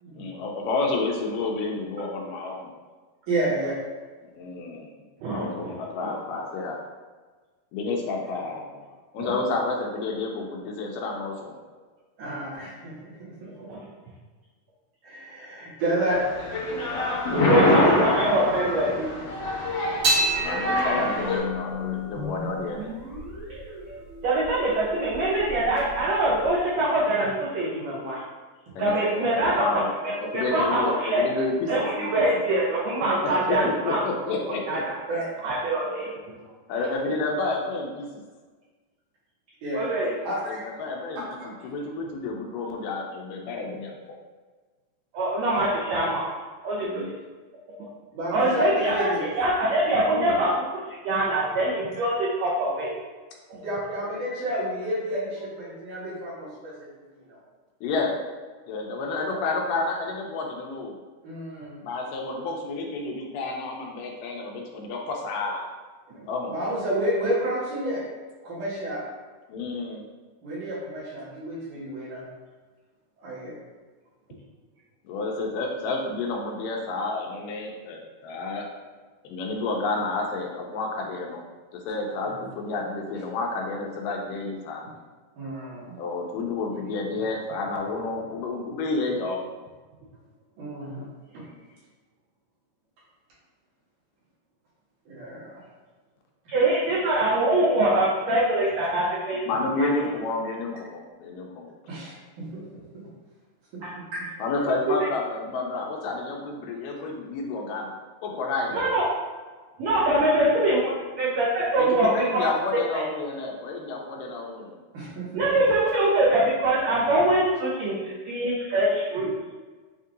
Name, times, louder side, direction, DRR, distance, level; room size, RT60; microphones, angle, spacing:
voice 1, 0.1-2.7 4.4-4.9 5.3-6.9 7.7-8.9 9.1-11.6 13.4-13.6 20.4-22.9 28.8-32.1 33.2-34.8 35.1-35.2 36.7-38.1 40.1-44.0 46.8-47.1 50.1-50.4 57.8-58.2 58.7-61.0 61.8-65.7 66.3-66.5 69.5-70.0 75.0-78.7 79.3-81.4 81.7-84.8 86.0-89.5 99.5-101.7 104.4-107.9 108.2-108.9 111.8-114.8, left 3 dB, 85° left, 1 dB, 2.2 m, -30 dB
voice 2, 3.3-3.8 12.2-13.3 15.0-16.2 17.3-18.0 19.0-19.1 35.1-35.2 39.6-39.8 40.2-40.7 41.2-41.5 48.1-49.2 53.5-56.9 57.1-57.4 61.2-61.7 66.5-68.0 68.4-69.0 70.4-72.3 73.2-73.5 85.4-86.0 90.6-91.0 95.1-95.5 101.9-102.6 104.1-104.2 114.9-115.3, right 1 dB, 70° right, -7 dB, 2.8 m, -30 dB
voice 3, 5.2-6.1 9.2-9.3 13.7-13.8 17.5-18.9 24.2-28.2 28.8-31.4 31.7-34.0 34.7-34.8 35.4-36.1 36.7-36.9 39.7-40.1 45.1-46.4 46.6-47.0 48.3-49.1 49.4-52.9 96.5-99.4 99.8-99.9 103.8-103.9 104.9-105.0 108.7-109.1 109.8-112.5 112.9-113.0 115.4-119.3, right 1 dB, 85° right, -5 dB, 1.5 m, -24 dB
sound 1, 16.1-21.4, left 2 dB, 65° left, 2.6 m, -25 dB
sound 2, 20.0-26.6, right 1 dB, 45° right, 1.8 m, -30 dB
6.5 x 2.7 x 2.5 m, 1.4 s
omnidirectional pair, 3.9 m